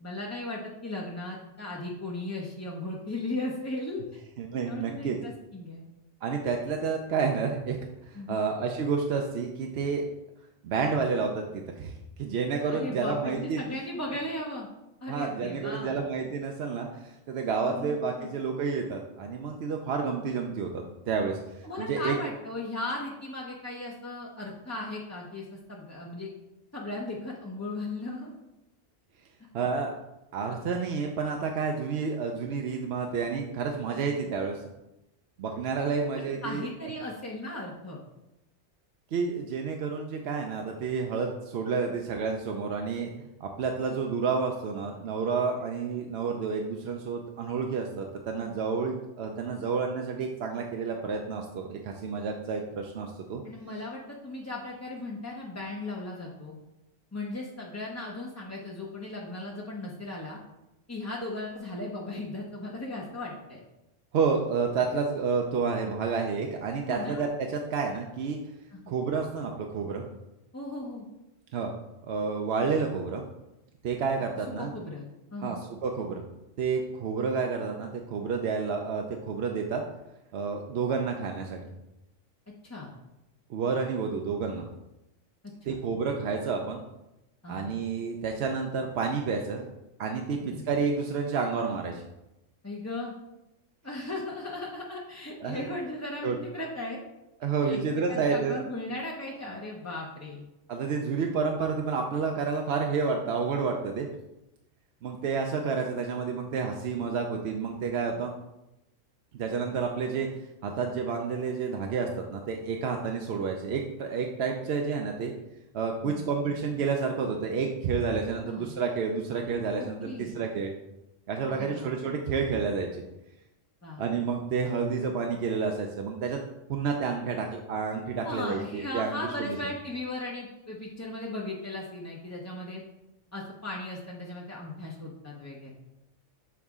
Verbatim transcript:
मला नाही वाटत की लग्नाच्या आधी कोणीही अशी अंघोळ केली असेल. नाही, त्यामुळे ते नक्कीच. इंटरेस्टिंग आहे. आणि त्यातल्या त्यात काय आहे ना, एक हं. अ, अशी गोष्ट असते की ते बँडवाले लावतात तिथं, की जेणेकरून अरे ज्याला बापरे! म्हणजे माहिती सगळ्यांनी बघायला यावं. अरे हां, देवा! जेणेकरून ज्याला माहिती नसेल ना, तर ते गावातले बाकीचे लोकही येतात आणि मग तिथं फार गमती-जमती होतात त्यावेळेस. तुम्हाला म्हणजे काय एक वाटतं ह्या रीतीमागे काही असं अर्थ आहे का, की असं सगळं म्हणजे सगळ्यांदेखत अंघोळ घालणं? अ, अर्थ नाहीये, पण आता काय जुनी अ, जुनी रीत-भात आहे आणि खरंच मजा येते त्यावेळेस. बघणाऱ्यालाही पण मजा येते काहीतरी असेल ना अर्थ? की जेणेकरून जे काय आहे ना, आता ते हळद सोडल्या जाते सगळ्यांसमोर आणि आपल्यातला जो दुरावा असतो ना, नवरा आणि नवरदेव एक दुसऱ्यांसोबत अनोळखी असतात. तर त्यांना जवळ अ, त्यांना जवळ आणण्यासाठी एक चांगला केलेला प्रयत्न असतो. एक हसी मजाकचा एक प्रश्न असतो तो. पण मला वाटतं तुम्ही ज्या प्रकारे म्हणताय ना बँड लावला जातो, म्हणजे सगळ्यांना अजून सांगायचं जो कोणी लग्नाला जर पण नसेल आला, की ह्या दोघांचं झालंय बाबा एकदाचं मला तरी असं वाटतंय. हो, अ, त्यातलाच अ, तो आहे भाग आहे एक आणि हो त्यातल्या ना? त्यात त्याच्यात काय आहे ना, की हां. खोबरं असतं ना आपलं खोबरं हो, हो, हो. हां, अ, वाळलेलं खोबरं. ते काय करतात ना सुकं खोबरं. हं, हां, हं. सुकं खोबरं. ते खोबरं काय करतात ना, ते खोबरं द्यायला अ, ते खोबरं देतात अ, दोघांना खाण्यासाठी. अच्छा. वर आणि वधू दोघांना. ते अच्छा. खोबरं खायचं आपण हां. आणि त्याच्यानंतर पाणी प्यायचं आणि ती हं. पिचकारी एक दुसऱ्यांच्या अंगावर मारायची. आई गं! हे म्हणजे जरा विचित्रच आहे. हो, विचित्रच आहे एकमेकांच्या ते. अंगावर गुळण्या टाकायच्या. अरे बापरे! आता ती जुनी परंपरा होती, पण आपल्याला करायला फार हे वाटतं, अवघड वाटतं ते. मग ते असं करायचं त्याच्यामध्ये मग ते हसी-मजाक होती. मग ते काय होतं, त्याच्यानंतर आपले जे हातात जे बांधलेले जे धागे असतात ना, ते एका हाताने सोडवायचे. एक एक टाइपचं जे आहे ना ते अ, क्विज कॉम्पिटिशन केल्यासारखं होतं. एक खेळ झाल्याच्यानंतर हां. दुसरा खेळ, दुसरा खेळ झाल्याच्यानंतर ओके. तिसरा खेळ. अशा प्रकारे बरं. छोटे-छोटे खेळ खेळले जायचे. वाह! आणि मग ते हळदीचं पाणी केलेलं असायचं. मग त्याच्यात पुन्हा त्या अंगठ्या टाकल्या अंगठी टाकल्या हां, जायची. ह्या ती हा अंगठी बऱ्याच वेळा शोधायची. टीव्हीवर आणि पि पिक्चरमध्ये बघितलेला सीन आहे, की त्याच्यामध्ये असं पाणी असतं आणि त्याच्यामध्ये त्या अंगठ्या शोधतात वगैरे.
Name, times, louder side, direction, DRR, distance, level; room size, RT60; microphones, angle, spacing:
voice 1, 0.0-4.0 4.7-5.8 8.1-8.4 12.7-14.7 15.0-16.0 17.6-18.3 21.6-26.3 26.7-28.3 36.2-38.0 53.4-56.6 57.1-60.4 60.9-63.6 66.9-67.3 68.7-68.9 70.5-71.1 74.6-75.6 82.6-82.9 85.7-85.8 87.4-87.7 90.3-90.7 92.6-93.1 93.8-97.0 97.6-100.4 116.0-116.5 118.4-118.8 119.8-120.4 121.5-121.9 123.8-124.0 128.2-132.8 133.3-135.7, left 2 dB, 20° left, -3 dB, 0.5 m, -37 dB
voice 2, 4.4-5.2 6.2-7.8 8.0-10.0 10.6-13.6 15.1-22.1 29.5-29.9 30.3-34.6 35.4-36.7 39.1-43.1 43.4-53.4 64.1-68.4 68.9-70.0 71.5-71.7 72.0-73.2 73.8-74.7 75.4-76.3 76.6-79.8 80.3-81.7 83.5-84.7 85.7-86.8 87.5-89.7 90.0-92.0 95.4-95.6 96.2-96.4 97.4-98.6 100.7-104.1 105.0-108.3 109.3-110.3 110.6-115.3 115.7-120.7 121.3-123.0 124.0-126.4 126.7-129.6, right 5 dB, 65° right, 2 dB, 0.7 m, -30 dB
7.2 x 4.0 x 3.6 m, 0.92 s
omnidirectional pair, 1.3 m